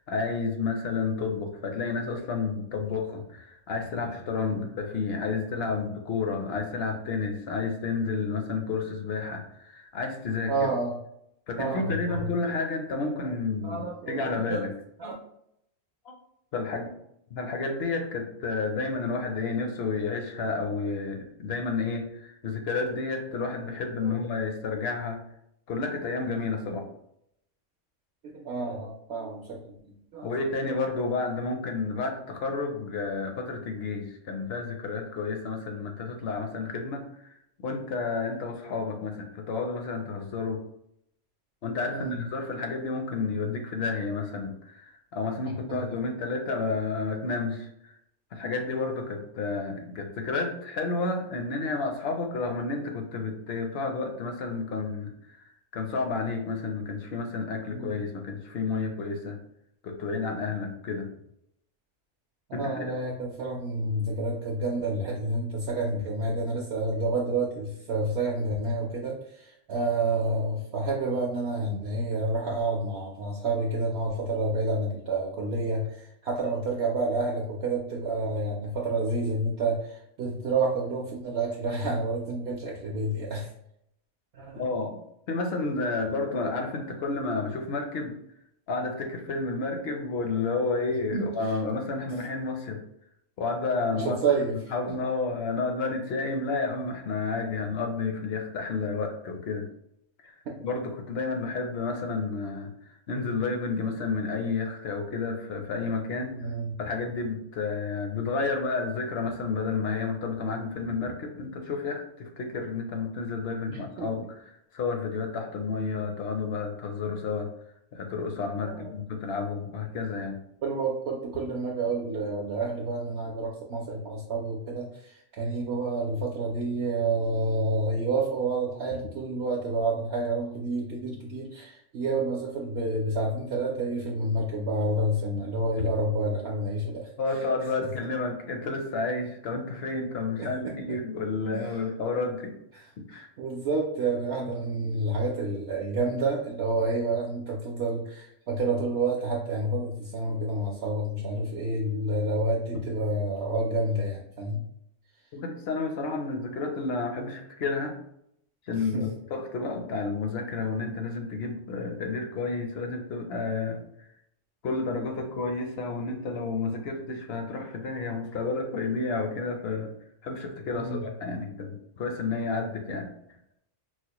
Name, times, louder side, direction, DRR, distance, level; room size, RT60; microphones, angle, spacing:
voice 1, 0.0-10.5 11.5-14.7 16.1-16.2 16.5-17.0 17.3-25.2 25.7-26.9 30.2-40.6 41.6-47.9 48.3-55.1 55.7-59.4 59.8-61.1 62.5-63.0 84.6-85.0 85.3-88.2 88.7-92.8 93.4-94.2 94.7-99.7 100.2-100.3 100.6-102.7 103.1-106.5 106.8-114.2 114.7-117.5 117.9-120.4 137.2-142.5 143.0-143.3 152.7-152.8 155.3-157.9 158.7-163.8 164.6-169.9 170.2-173.1, left 4 dB, 65° left, 4 dB, 0.7 m, -31 dB
voice 2, 10.5-11.0 11.6-12.3 13.1-13.2 13.6-14.6 15.0-15.1 24.0-24.2 28.2-30.3 41.9-42.2 45.5-45.8 57.7-57.9 62.6-83.5 84.3-84.6 91.1-91.6 93.9-94.5 94.8-94.9 100.5-100.6 106.4-106.7 113.7-114.3 118.6-118.9 120.6-137.4 137.8-137.9 138.6-138.8 140.4-141.0 141.5-141.8 142.7-142.9 143.1-154.6 158.7-159.1 170.7-171.1, right 2 dB, 65° right, -3 dB, 0.8 m, -29 dB
4.1 x 2.1 x 2.9 m, 0.76 s
omnidirectional pair, 1.3 m